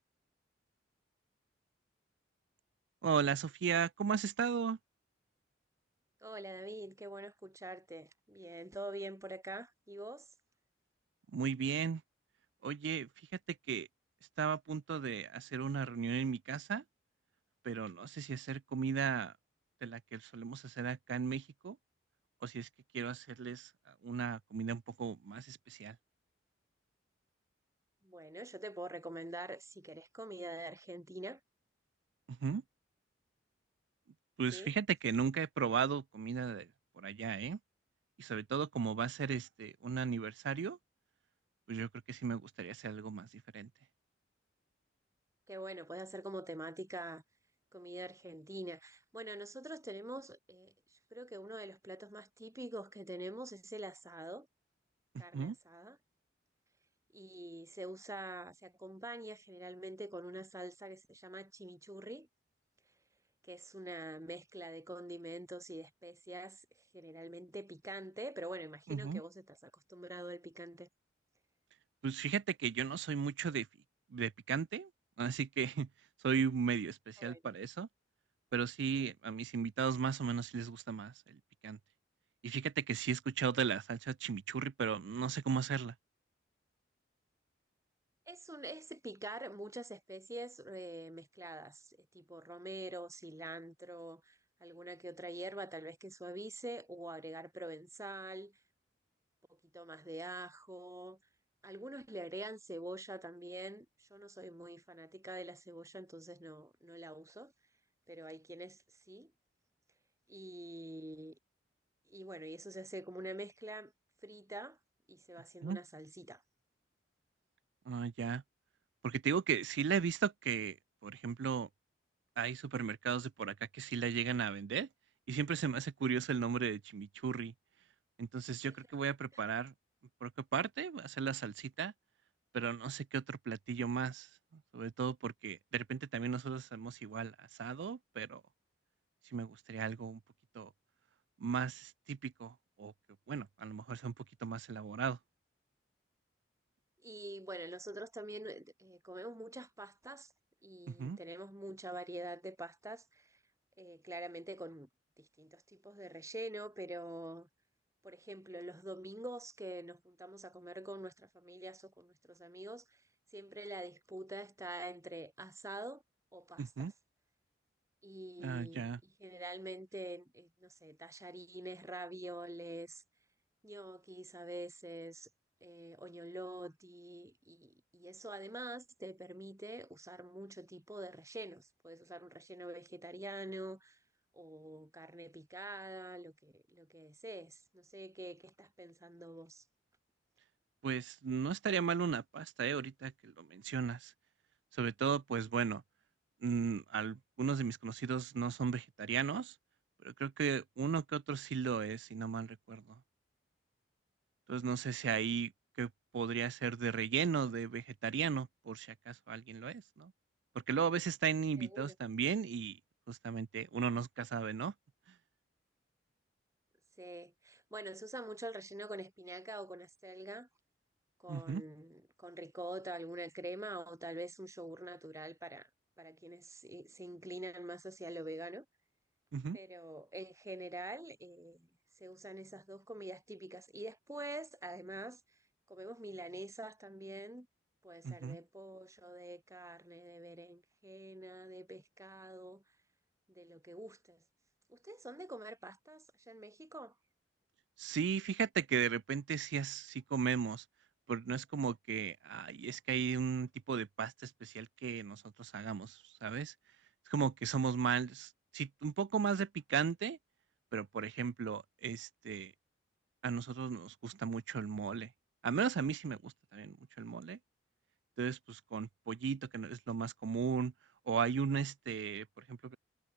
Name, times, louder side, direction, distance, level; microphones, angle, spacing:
voice 1, 3.0-4.8 11.3-12.0 12.6-13.3 13.7-13.9 14.4-16.8 17.6-19.3 19.8-21.8 22.4-22.7 22.9-26.0 32.3-32.6 34.4-36.7 37.0-37.6 38.2-40.8 41.7-43.7 55.3-55.6 68.9-69.2 72.0-73.7 74.1-74.9 75.2-75.9 76.2-77.9 78.5-81.4 81.6-81.8 82.4-85.9 115.6-115.8 117.9-118.4 119.0-120.8 121.0-121.7 122.4-124.9 125.3-127.5 128.2-129.7 130.2-131.9 132.5-134.3 134.7-138.4 139.2-140.2 140.5-140.7 141.4-142.9 143.3-145.2 151.0-151.2 166.6-166.9 168.4-169.0 190.8-194.1 194.7-195.8 196.4-199.6 200.0-202.8 204.5-205.5 205.8-210.1 210.7-212.8 213.1-214.7 221.3-221.6 229.3-229.6 238.0-238.4 247.8-250.6 251.1-256.5 257.1-260.2 260.7-262.5 263.2-265.1 265.4-267.4 268.2-270.7 271.1-272.8, right 6 dB, 70° right, 0.4 m, -36 dB
voice 2, 6.2-10.3 28.0-31.4 34.5-34.7 45.5-47.2 47.7-54.5 55.2-56.0 57.1-62.3 63.4-66.6 66.9-70.9 77.2-77.6 88.3-98.5 99.7-101.2 101.6-107.5 108.1-108.8 109.1-109.3 110.3-111.4 112.1-113.9 114.2-114.8 115.1-116.4 128.6-128.7 147.0-150.3 150.6-153.4 153.8-154.9 155.2-157.5 158.0-162.8 163.3-166.0 166.3-166.9 168.0-168.9 169.2-173.0 173.6-175.3 175.6-184.0 184.3-189.6 211.6-212.0 217.0-220.5 221.2-225.7 226.0-228.7 229.5-231.7 232.0-235.2 235.7-237.5 237.8-242.6 243.4-244.2 244.7-246.9, right 1 dB, 15° right, 1.9 m, -46 dB
head